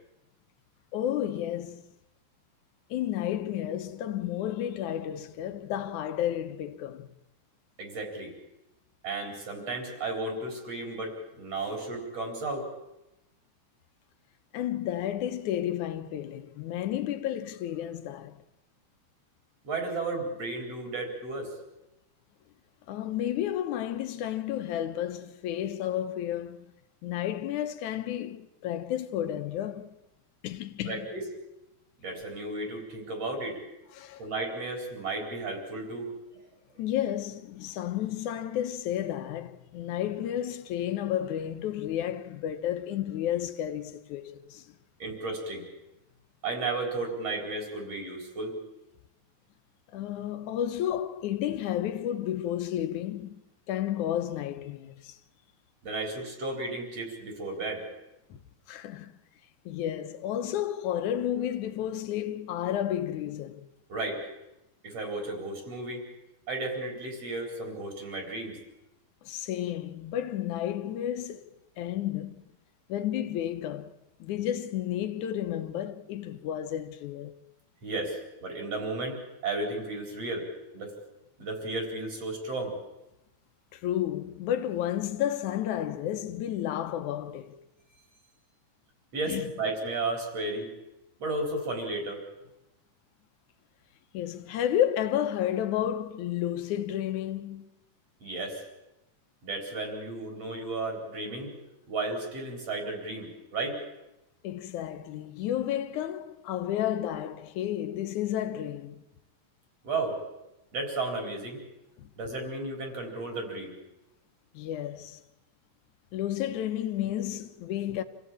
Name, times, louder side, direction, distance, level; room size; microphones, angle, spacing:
voice 1, 0.9-1.8 2.9-7.1 14.5-18.4 22.9-26.7 27.0-30.0 30.4-31.1 34.0-34.2 36.8-44.7 49.9-53.4 53.7-55.2 58.3-58.4 58.7-59.1 59.7-63.7 69.2-72.4 72.9-73.9 74.2-77.4 83.7-87.6 89.3-89.5 94.1-97.7 104.4-109.0 112.0-112.1 114.5-115.2 116.1-118.0, left 11 dB, 80° left, 2.4 m, -32 dB
voice 2, 7.8-8.3 9.0-12.7 19.6-21.5 30.9-31.3 32.0-33.6 34.2-36.8 45.0-45.7 46.4-48.6 55.8-57.9 63.9-64.2 64.8-66.0 66.5-68.6 77.8-79.2 79.4-80.5 80.7-80.9 81.4-82.8 89.1-90.7 91.2-92.2 98.2-98.6 99.4-101.5 101.9-103.8 109.8-110.2 110.7-111.6 112.2-113.8, right 2 dB, 55° right, 5.4 m, -34 dB
27.0 x 16.0 x 8.6 m
omnidirectional pair, 3.4 m